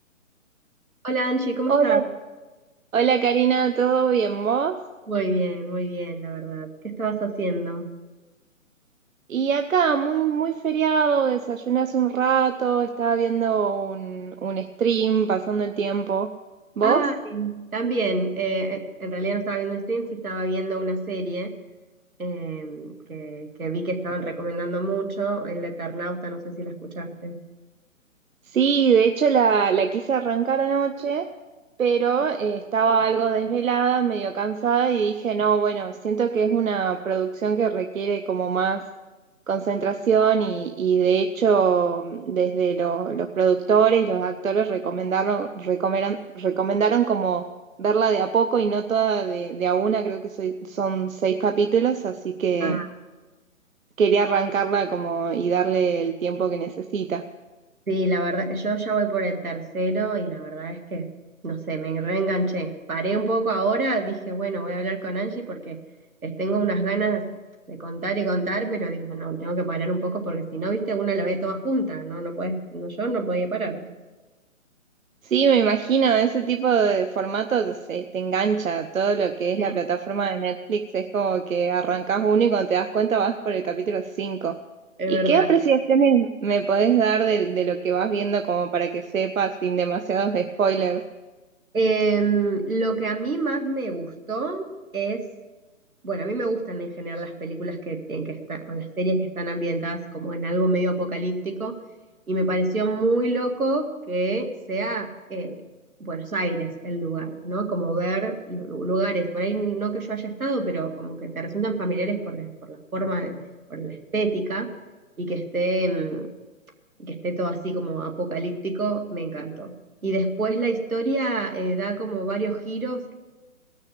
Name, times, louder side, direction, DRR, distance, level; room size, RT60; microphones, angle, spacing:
voice 1, 1.0-2.0 5.1-7.9 16.8-21.6 22.2-27.4 52.6-52.9 57.9-61.1 61.4-65.8 66.2-67.3 67.7-73.8 79.6-79.8 85.0-85.5 91.7-94.7 94.9-95.3 96.0-101.8 102.3-105.6 106.0-113.4 113.7-114.7 115.2-116.3 117.0-119.7 120.0-123.1, right 2 dB, 85° right, 3 dB, 2.3 m, -27 dB
voice 2, 1.7-2.0 2.9-4.8 9.3-16.3 16.8-17.0 28.5-31.3 31.8-38.8 39.5-47.4 47.8-52.8 54.0-57.2 75.2-84.5 85.1-91.0, right 6 dB, 70° right, 7 dB, 0.8 m, -22 dB
18.0 x 6.5 x 8.3 m, 1.2 s
figure-of-eight pair, 140°, 41 cm